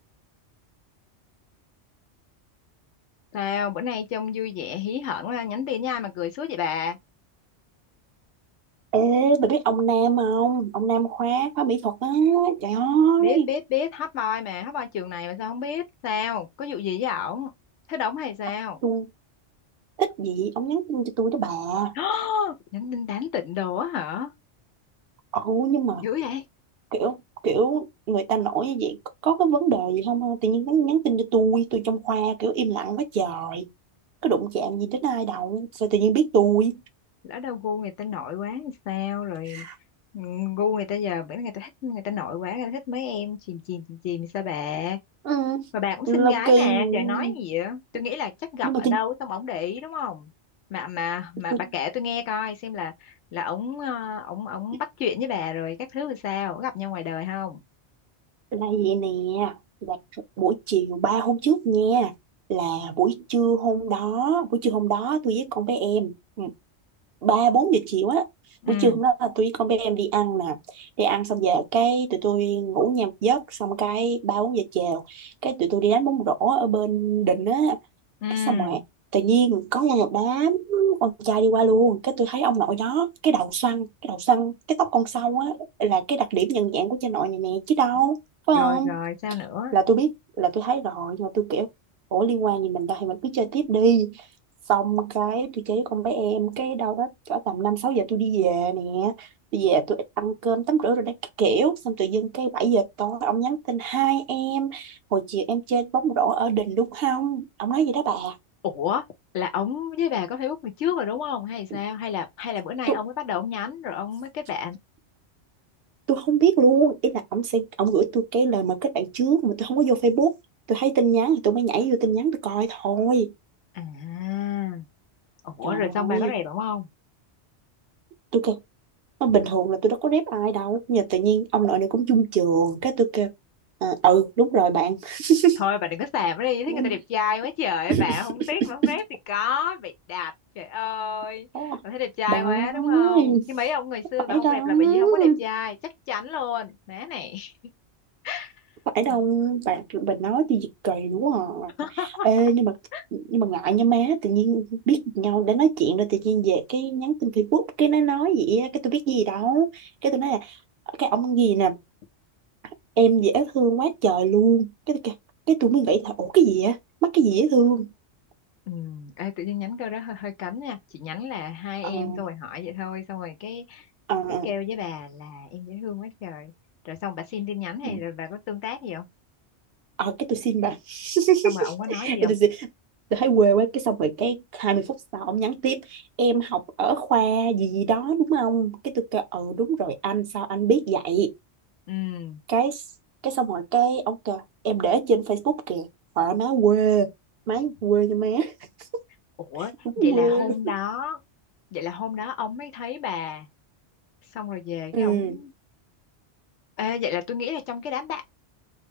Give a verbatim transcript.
Sao bữa nay trông vui vẻ hí hởn quá, nhắn tin với ai mà cười suốt vậy bà? Ê, bà biết ông Nam không? Ông Nam khóa khóa mỹ thuật á. Trời Biết ơi. biết biết hot boy mà, hot boy trường này mà sao không biết? Sao? Có vụ gì với ổng? Thế đóng hay sao? Tôi thích gì? Ông nhắn tin cho tôi đó bà. Nhắn tin tán tỉnh đồ á hả? Ồ, nhưng mà Dữ vậy? kiểu kiểu người ta nổi như vậy có, có cái vấn đề gì không? Tự nhiên nhắn, nhắn tin cho tôi. Tôi trong khoa kiểu im lặng quá trời. Có đụng chạm gì đến ai đâu. Sao tự nhiên biết tôi? Lỡ đâu gu người ta nội quá thì sao rồi? ừ, Gu người ta giờ bởi người ta thích người ta nội quá, người ta thích mấy em chìm chìm chìm chìm sao bà? Ừ. Mà bà cũng xinh Lâu gái kỳ. mà, trời nói gì vậy? Tôi nghĩ là chắc gặp Nhưng mà ở tôi, đâu xong ổng để ý đúng không? Mà mà mà tôi bà kể tôi nghe coi xem là là ổng ờ, ổng ổng bắt chuyện với bà rồi các thứ thì sao? Có gặp nhau ngoài đời không? là vậy nè. Là buổi chiều ba hôm trước nha. Là buổi trưa hôm đó. Buổi trưa hôm đó tôi với con bé em. Ừ, ba bốn giờ chiều á. Buổi trưa hôm Ừ. đó là tôi với con bé em đi ăn nè. Đi ăn xong về cái tụi tôi ngủ nha một giấc. Xong cái ba bốn giờ chiều cái tụi tôi đi đánh bóng rổ ở bên đình á. Cái xong rồi Ừ. tự nhiên có một đám con trai đi qua luôn. Cái tôi thấy ông nội đó, cái đầu xoăn, cái đầu xoăn, cái tóc con sâu á. Là cái đặc điểm nhận dạng của cha nội này nè chứ đâu, phải Rồi không? rồi sao nữa? Là tôi biết, là tôi thấy rồi, nhưng mà tôi kiểu ủa liên quan gì mình đâu, thì mình cứ chơi tiếp đi. Xong cái tôi chơi với con bé em, cái đâu đó cỡ tầm năm sáu giờ tôi đi về nè. Đi về tôi ăn cơm tắm rửa rồi đấy cái kiểu. Xong tự dưng cái bảy giờ tối ông nhắn tin: hai em hồi chiều em chơi bóng rổ ở đình đúng không? Ông nói gì đó bà. Ủa, là ổng với bà có Facebook từ trước rồi đúng không? Hay sao? Hay là hay là bữa nay tôi, ông mới bắt đầu ông nhắn rồi ông mới kết bạn? tôi không biết luôn, ý là ông sẽ ông gửi tôi cái lời mà kết bạn trước mà tôi không có vô Facebook. Tôi thấy tin nhắn thì tôi mới nhảy vô tin nhắn tôi coi thôi. À, ủa Trời rồi xong bà có ơi, rep ổng không? tôi kêu mà bình thường là tôi đâu có rep ai đâu, nhưng mà tự nhiên ông nội này cũng chung trường, cái tôi kêu à, ừ đúng rồi bạn. Thôi bà đừng có xàm nó đi, thấy người ta đẹp trai quá trời, bà không tiếc mà không rep thì có bị đạp, trời ơi. Đó, Bà thấy đẹp trai đó, quá đúng không? Chứ mấy ông ngày xưa bà phải không rep là bởi vì không có đẹp đâu, trai, chắc chắn luôn. Má này. phải đâu. Bạn bạn nói tôi giật kỳ đúng không? Ê, nhưng mà nhưng mà ngại nha má, tự nhiên biết nhau để nói chuyện rồi tự nhiên về cái nhắn tin Facebook cái nó nói vậy á, cái tôi biết gì đâu. Cái tôi nói là cái ông gì nè, em dễ thương quá trời luôn. Cái cái, cái tôi mới nghĩ là ủa cái gì á, mắc cái gì dễ thương. Ừ. Ê, tự nhiên nhắn câu đó hơi, hơi cấn nha, chị nhắn là hai ờ em xong rồi hỏi vậy thôi, xong rồi cái ờ cái kêu với bà là em dễ thương quá trời, rồi xong bà xin tin nhắn hay rồi bà có tương tác gì không? ờ, cái tôi xin bà. Xong rồi ông có nói gì Cái tôi không? xin, tôi thấy quê quá. Cái xong rồi cái hai mươi phút sau ông nhắn tiếp: em học ở khoa gì gì đó đúng không? Cái tôi kêu ừ đúng rồi anh, sao anh biết vậy? Ừ. Cái cái xong rồi cái ông kêu em để trên Facebook kìa. Mà má quê, má quê cho má. Ủa, Đúng vậy là quê. hôm đó vậy là hôm đó ông mới thấy bà xong rồi về cái ông. Ừ. Ê, vậy là tôi nghĩ là trong cái đám bạn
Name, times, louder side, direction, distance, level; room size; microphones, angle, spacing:
voice 1, 3.3-7.0 13.2-17.5 17.9-18.8 21.9-24.3 26.0-26.4 37.2-39.6 40.1-45.0 45.7-50.3 50.7-57.6 68.6-69.0 78.2-78.8 88.5-89.7 108.6-109.0 109.3-114.8 123.7-124.8 125.4-126.9 135.6-139.0 139.3-145.7 146.1-147.5 148.2-148.5 151.8-152.3 152.9-153.0 168.7-173.8 174.4-176.5 176.8-179.1 181.4-182.3 191.9-192.4 199.5-201.2 201.7-203.5 204.3-205.5 206.8-208.2, left 8 dB, 85° left, 0.9 m, -30 dB
voice 2, 8.9-13.5 18.8-19.1 20.0-21.9 25.3-26.0 26.9-27.2 27.4-33.7 34.2-36.8 39.5-39.7 45.2-45.7 46.1-47.4 48.6-49.0 51.5-51.7 58.5-59.6 59.9-60.0 60.4-62.1 62.5-66.5 67.2-68.3 68.7-77.8 78.5-78.8 79.1-88.2 88.5-89.0 89.7-91.7 92.1-94.2 94.7-108.4 112.9-113.0 116.1-120.4 120.7-123.3 125.6-126.3 128.3-128.6 129.2-133.3 133.8-135.6 136.7-137.0 137.9-138.2 138.6-139.0 141.5-141.8 142.3-143.4 144.3-145.4 148.9-151.7 152.2-152.8 153.1-160.6 161.0-161.8 163.0-165.2 165.5-167.9 171.8-172.2 174.1-174.5 177.8-178.0 180.0-182.7 183.1-191.3 192.5-192.8 193.2-195.9 196.2-197.1 197.5-198.5 199.8-200.6 204.9-205.4, right 7 dB, 65° right, 0.9 m, -23 dB
3.7 x 2.1 x 3.2 m
omnidirectional pair, 1.2 m